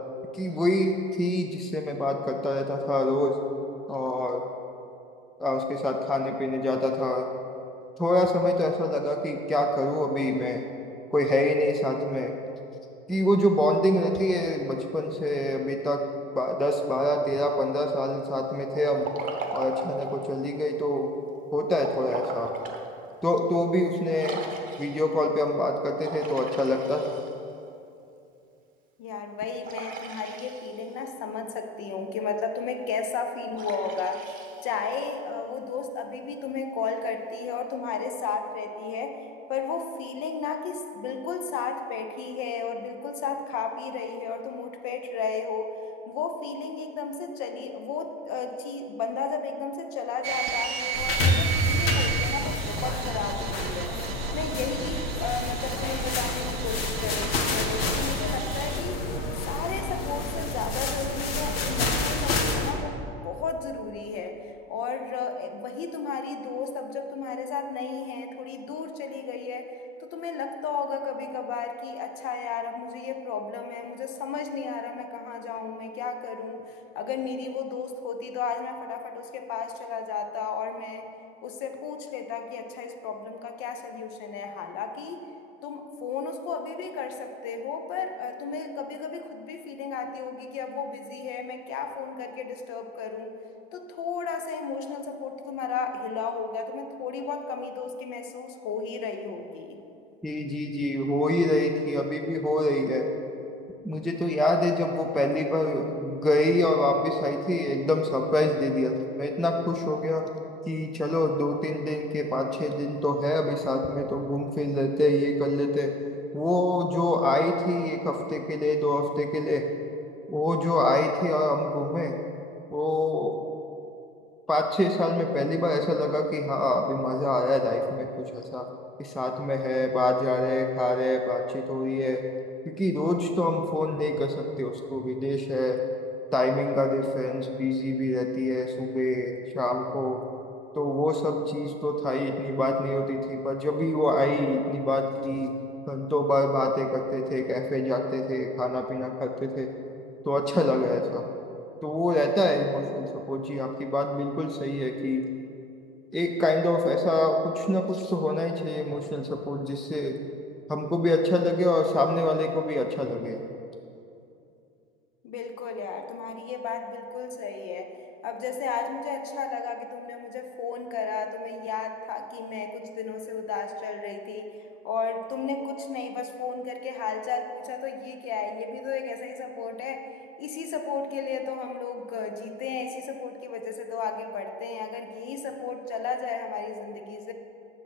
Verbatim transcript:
कि वही थी जिससे मैं बात करता रहता था रोज़, और अ, उसके साथ खाने-पीने जाता था। थोड़ा समय तो ऐसा लगा कि क्या करूँ अभी मैं, कोई है ही नहीं साथ में, कि वो जो बॉन्डिंग रहती है बचपन से अभी तक, ब दस, बारह, तेरह, पंद्रह साल साथ में थे हम, और अचानक वो चली गई तो होता है थोड़ा ऐसा। तो तो भी उसने वीडियो कॉल पे हम बात करते थे तो अच्छा लगता था। यार वही मैं तुम्हारी ये फीलिंग ना समझ सकती हूँ कि मतलब तुम्हें कैसा फील हुआ होगा। चाहे अ, वो दोस्त अभी भी तुम्हें कॉल करती है और तुम्हारे साथ रहती है, पर वो फीलिंग ना कि स- बिल्कुल साथ बैठी है और बिल्कुल साथ खा पी रही है और तुम उठ बैठ रहे हो, वो फीलिंग एकदम से चली, वो चीज बंदा जब एकदम से चला जाता है और वो जो फीलिंग होती है ना वो बहुत खराब होती है। मैं यही अ, मतलब तुम्हें बताने की कोशिश कर रही थी कि मुझे लगता है कि सारे सपोर्ट से ज़्यादा ज़रूरी है इमोशनल सपोर्ट ना, वो बहुत ज़रूरी है। और अ, वही तुम्हारी दोस्त अब जब तुम्हारे साथ नहीं है, थोड़ी दूर चली गई है, तो तुम्हें लगता होगा कभी कभार कि अच्छा यार अब मुझे ये प्रॉब्लम है, मुझे समझ नहीं आ रहा मैं कहाँ जाऊँ, मैं क्या करूँ। अगर मेरी वो दोस्त होती तो आज मैं फटाफट उसके पास चला जाता और मैं उससे पूछ लेता कि अच्छा इस प्रॉब्लम का क्या सल्यूशन है। हालांकि तुम फ़ोन उसको अभी भी कर सकते हो, पर अ, तुम्हें कभी कभी खुद भी फीलिंग आती होगी कि अब वो बिज़ी है, मैं क्या फ़ोन करके डिस्टर्ब करूँ। तो थोड़ा सा इमोशनल सपोर्ट तो तुम्हारा हिला होगा, तुम्हें थोड़ी बहुत कमी तो उसकी महसूस हो ही रही होगी। जी, जी, जी, हो ही रही थी, अभी भी हो रही है। मुझे तो याद है जब वो पहली बार गई और वापस आई थी, एकदम सरप्राइज़ दे दिया था। मैं इतना खुश हो गया कि चलो दो तीन दिन के, पाँच छः दिन तो है अभी साथ में, तो घूम फिर लेते, ये कर लेते। वो जो आई थी एक हफ्ते के लिए, दो हफ्ते के लिए, वो जो आई थी और हम घूमे, वो पाँच छः साल में पहली बार ऐसा लगा कि हाँ अभी मज़ा आया है लाइफ में, कुछ ऐसा कि साथ में है, बाहर जा रहे हैं, खा रहे हैं, बातचीत हो रही है। क्योंकि रोज तो हम फोन नहीं कर सकते उसको, विदेश है, टाइमिंग का डिफरेंस, बिजी भी रहती है सुबह शाम को। तो वो सब चीज़ तो था ही, इतनी बात नहीं होती थी, पर जब भी वो आई इतनी बात की, घंटों भर बातें करते थे, कैफे जाते थे, खाना पीना खाते थे, तो अच्छा लगा ऐसा। तो वो रहता है इमोशनल सपोर्ट। जी, आपकी बात बिल्कुल सही है कि एक काइंड ऑफ ऐसा कुछ ना कुछ तो होना ही चाहिए इमोशनल सपोर्ट, जिससे हमको भी अच्छा लगे और सामने वाले को भी अच्छा लगे। बिल्कुल यार, तुम्हारी ये बात बिल्कुल सही है। अब जैसे आज मुझे अच्छा लगा कि तुमने मुझे फ़ोन करा, तुम्हें याद था कि मैं कुछ दिनों से उदास चल रही थी और तुमने कुछ नहीं बस फ़ोन करके हालचाल पूछा, तो ये क्या है, ये भी तो एक ऐसा ही सपोर्ट है। इसी सपोर्ट के लिए तो हम लोग अ, जीते हैं, इसी सपोर्ट की वजह से तो आगे बढ़ते हैं। अगर यही सपोर्ट चला जाए हमारी ज़िंदगी से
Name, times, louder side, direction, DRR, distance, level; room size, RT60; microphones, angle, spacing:
voice 1, 0.3-3.4 3.9-4.4 5.4-7.3 8.0-10.6 11.1-12.3 13.1-16.0 16.4-19.1 19.5-21.1 21.5-22.5 23.2-24.4 24.8-27.2 100.2-103.0 103.8-110.2 110.7-115.9 116.3-119.6 120.3-122.2 122.7-123.4 124.5-128.7 129.0-132.2 132.7-135.8 136.3-140.2 140.8-145.5 145.9-149.7 150.3-151.2 151.8-155.3 156.1-160.2 160.7-163.4, left 1 dB, ahead, 3 dB, 0.3 m, -26 dB
Liquid, 18.7-20.3 21.8-22.8 23.3-23.4 24.2-25.1 26.0-27.6 29.6-31.0 33.5-35.2, right 3 dB, 30° right, 0.8 m, -37 dB
voice 2, 29.0-39.2 39.5-45.7 46.1-53.9 54.3-59.0 59.4-69.7 70.0-81.1 81.4-85.2 85.6-93.3 93.7-99.8 165.2-167.9 168.2-174.5 174.8-180.1 180.4-187.3, left 5 dB, 50° left, 6 dB, 0.7 m, -33 dB
sound 1, 50.2-58.8, right 8 dB, 80° right, 0.5 m, -34 dB
sound 2, 50.9-62.7, left 2 dB, 75° left, 0.9 m, -28 dB
6.4 x 3.9 x 6.0 m, 2.6 s
hypercardioid pair, 80°, 30 cm